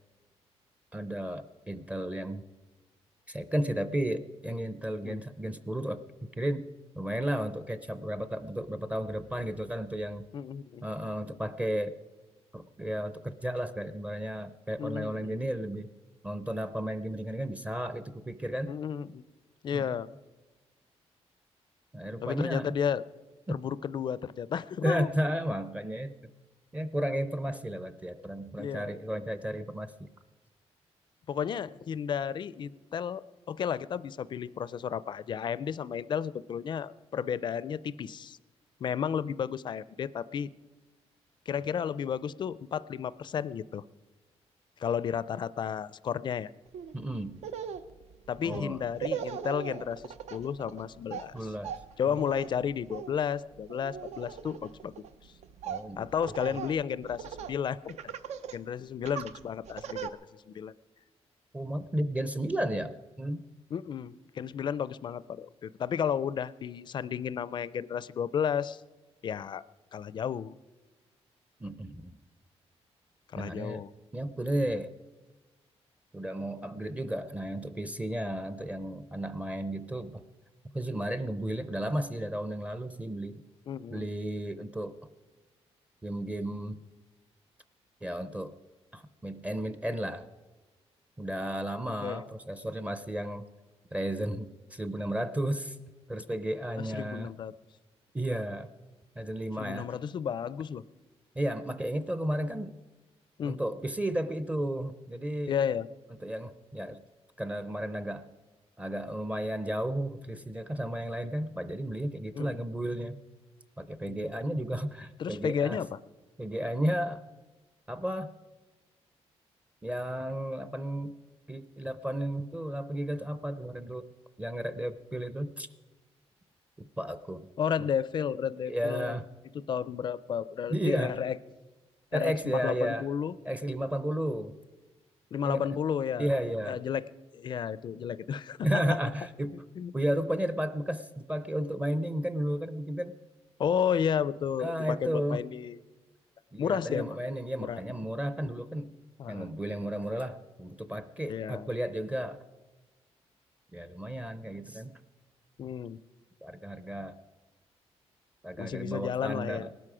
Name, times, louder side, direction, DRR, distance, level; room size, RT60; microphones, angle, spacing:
voice 1, 0.9-2.4 3.3-6.0 6.4-6.7 6.9-10.3 10.8-11.9 12.5-15.9 16.2-18.8 19.7-19.9 21.9-22.7 23.5-23.6 24.8-26.1 26.7-30.1 46.9-47.4 48.4-48.8 51.3-51.8 52.1-52.3 55.6-56.1 56.4-56.6 61.5-63.4 71.6-72.2 73.3-73.8 74.1-74.9 76.1-80.2 80.7-83.4 83.9-85.0 86.0-86.8 88.0-88.5 88.9-90.3 91.2-93.4 93.9-95.8 96.1-97.3 98.1-98.7 99.2-99.9 101.4-102.8 103.4-105.6 106.2-107.0 107.4-108.3 108.8-113.2 113.8-115.8 116.4-117.2 117.9-118.3 119.8-121.2 121.5-124.0 124.4-125.7 126.8-127.5 128.7-129.3 130.7-131.2 132.1-133.1 133.4-134.5 135.4-135.8 136.2-136.8 138.6-139.6 139.9-143.2 144.6-145.4 146.5-148.9 149.3-152.4 153.7-154.9 156.4-157.2 158.4-159.7, right 1 dB, 10° right, 12 dB, 0.5 m, -33 dB
voice 2, 10.3-10.8 14.8-15.3 18.7-19.2 19.6-20.1 22.2-23.0 23.5-25.1 28.6-28.9 31.3-38.4 38.8-40.5 41.5-43.8 44.8-46.5 48.3-51.4 52.0-54.9 56.0-58.0 58.5-60.1 60.5-60.7 63.7-68.8 69.2-69.6 69.9-70.6 73.3-73.9 83.7-84.1 92.0-92.2 96.8-97.5 99.6-100.8 103.4-103.6 105.5-105.9 112.3-112.6 114.1-114.2 115.2-115.9 127.6-129.2 129.5-131.4 132.1-133.3 135.3-136.3 136.7-137.0 137.3-138.8 139.5-139.9 143.6-145.8 146.6-147.2 147.6-147.8 149.2-149.5 151.3-151.7 155.6-156.0 158.6-159.7, left 8 dB, 45° left, 18 dB, 0.4 m, -32 dB
Laughter, 46.7-46.9 47.4-57.6 57.9-58.6 59.0-60.1, right 8 dB, 85° right, 0.6 m, -40 dB
18.5 x 12.5 x 4.9 m, 1.2 s
wide cardioid pair, 155°, 11 cm